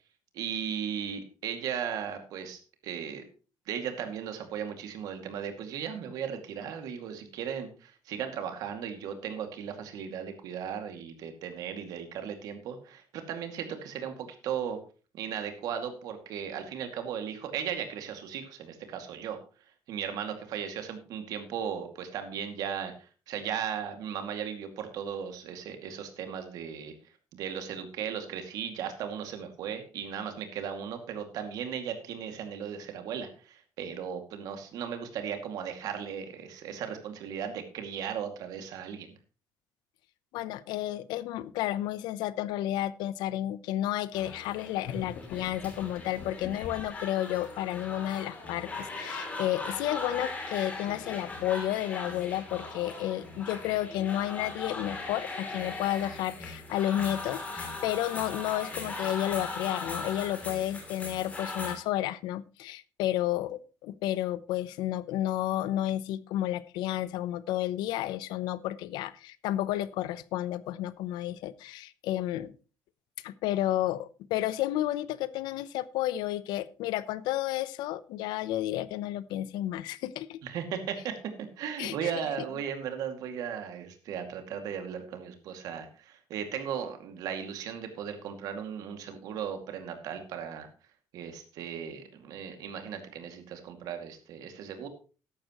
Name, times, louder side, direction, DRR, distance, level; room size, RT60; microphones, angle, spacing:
voice 1, 0.3-3.2 3.7-14.8 15.1-19.4 19.9-26.9 27.3-39.1 80.4-81.1 81.6-90.7 91.1-94.9, right 8 dB, 60° right, 6 dB, 2.4 m, -36 dB
voice 2, 40.3-72.5 73.2-80.4 81.8-82.1, left 13 dB, 85° left, 17 dB, 0.8 m, -31 dB
sound 1, 44.1-61.8, left 3 dB, 20° left, 3.1 m, -39 dB
wompy bass, 44.8-47.0, left 5 dB, 55° left, 1.6 m, -42 dB
14.0 x 11.0 x 3.1 m, 0.36 s
cardioid pair, 180°, 7 cm